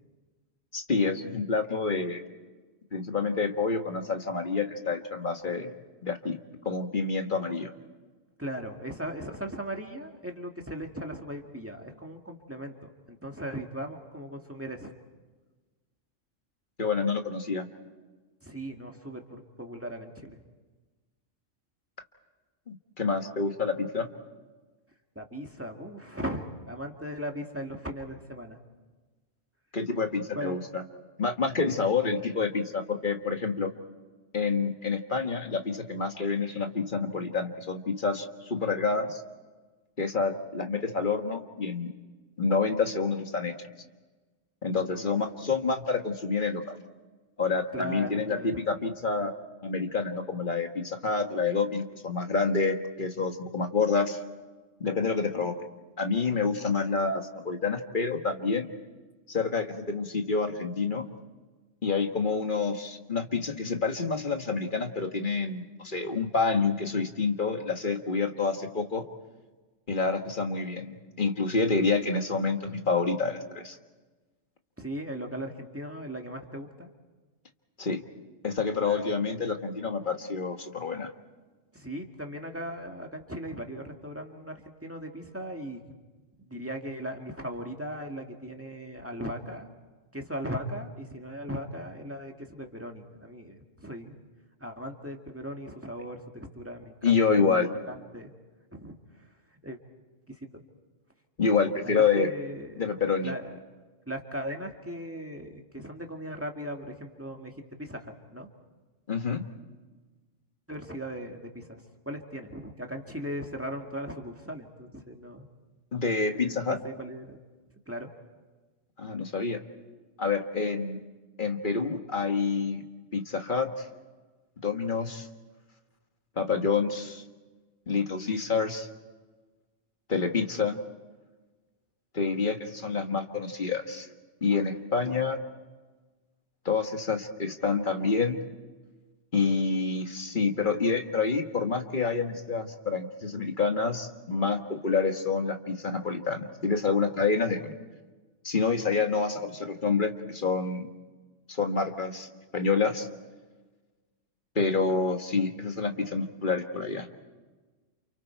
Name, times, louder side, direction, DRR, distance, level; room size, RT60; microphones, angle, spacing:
voice 1, 0.7-2.2 2.9-5.7 6.0-6.4 6.6-7.7 16.8-17.7 22.7-24.1 29.7-30.8 31.2-33.7 34.3-39.2 40.0-41.9 42.4-43.5 44.6-46.7 47.4-49.3 49.6-54.2 54.8-55.6 56.0-58.7 59.3-61.1 61.8-69.1 69.9-73.8 77.8-78.0 78.4-81.1 97.0-97.7 101.4-102.3 102.8-103.3 109.1-109.4 115.9-116.8 119.0-119.6 120.2-121.0 121.4-122.8 123.1-123.7 124.6-125.3 126.4-127.2 127.9-128.9 130.1-130.8 132.1-134.1 134.4-135.4 136.6-138.4 139.3-147.7 148.4-150.9 151.5-152.3 152.5-153.1 154.5-157.1, left 4 dB, 40° left, 5 dB, 1.6 m, -28 dB
voice 2, 8.4-14.9 18.4-20.4 25.2-28.6 30.3-30.6 31.5-32.0 44.9-45.1 47.7-48.6 74.8-76.9 78.8-79.1 81.7-85.8 86.4-89.7 90.1-94.1 94.6-98.3 98.7-99.3 99.6-99.8 100.3-100.6 101.9-102.9 103.2-103.6 104.1-108.5 110.7-115.5 116.4-117.4 117.9-118.1 135.0-135.2, equal, 10° right, 2 dB, 1.9 m, -38 dB
29.5 x 29.0 x 4.5 m, 1.3 s
omnidirectional pair, 1.3 m